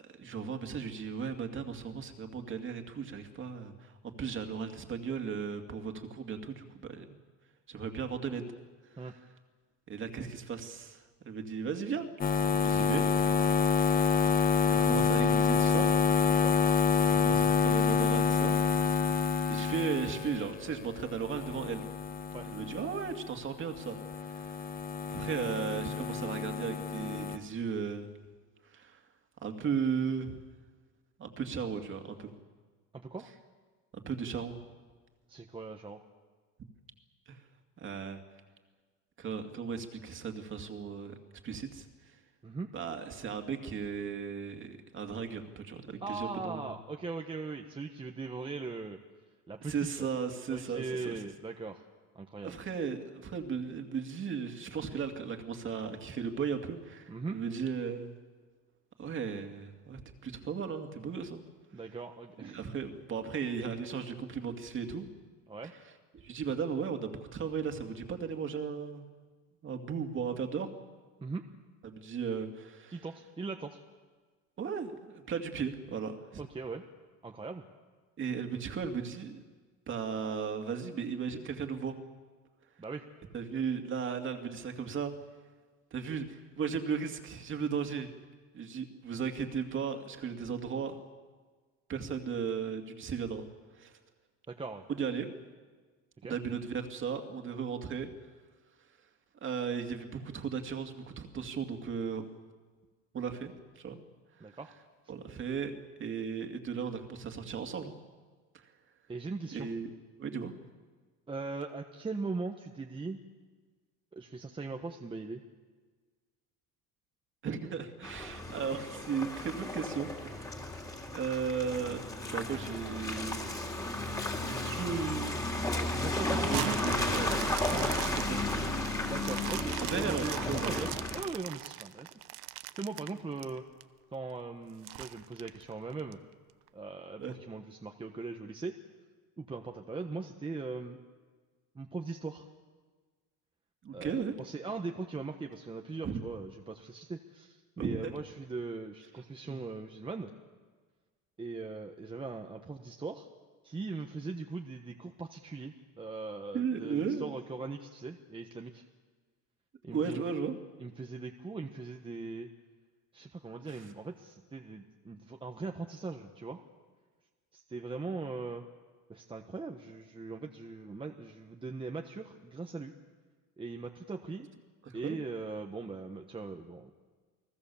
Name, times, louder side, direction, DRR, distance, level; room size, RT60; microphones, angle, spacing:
voice 1, 0.2-7.2 7.7-8.4 9.9-12.1 12.6-13.1 14.8-15.9 17.1-18.6 19.5-21.8 22.4-24.0 24.3-24.7 25.1-28.1 28.6-29.0 29.4-30.4 31.2-32.3 33.9-34.6 37.3-37.4 37.8-38.2 39.2-41.1 41.4-41.9 42.7-46.7 49.6-51.2 52.4-58.1 59.0-61.4 62.4-65.1 66.1-69.0 69.6-70.7 71.8-73.0 74.6-76.4 78.2-79.4 79.9-82.0 83.3-85.1 85.9-88.1 88.5-91.0 91.9-93.4 93.8-93.9 94.9-95.3 96.3-98.1 99.4-102.3 103.1-104.0 105.1-105.7 106.0-108.0 109.5-109.9 110.2-110.5 117.4-120.5 121.1-122.0 122.3-123.5 124.0-124.2 124.5-125.4 126.3-128.8 129.8-131.0 137.2-137.3 143.8-144.3 146.0-146.2 147.8-148.1 149.4-149.6 156.5-157.3 159.9-160.6 174.9-175.2, right 6 dB, 35° right, 5 dB, 2.5 m, -36 dB
sound 1, 12.2-23.4 23.7-27.4, left 6 dB, 25° left, 1.2 m, -28 dB
voice 2, 32.9-33.3 35.3-36.0 42.4-42.7 46.0-49.0 49.5-50.1 50.5-51.8 52.1-52.6 57.1-57.4 61.7-62.6 65.5-65.7 71.2-71.4 72.9-73.8 76.4-76.8 77.2-77.6 82.8-83.0 94.5-94.9 96.2-96.3 104.4-104.7 109.1-109.7 111.3-113.2 114.1-115.4 125.8-126.5 129.0-132.1 132.7-133.6 134.1-136.2 136.7-138.8 139.4-141.0 141.7-142.5 143.9-150.3 151.4-153.3 153.6-158.8 159.8-160.2 160.8-162.5 163.1-166.6 167.5-168.6 169.1-172.9 173.6-174.5 174.9-176.9, right 3 dB, 15° right, 3 dB, 1.3 m, -40 dB
Car passing by / Engine, 118.0-131.2, left 2 dB, 10° left, 3.3 m, -34 dB
sound 2, 126.5-133.8 134.3-134.4 134.8-136.1 136.7-136.8, right 17 dB, 75° right, 1.0 m, -40 dB
29.5 x 19.5 x 7.2 m, 1.4 s
cardioid pair, 130°, 34 cm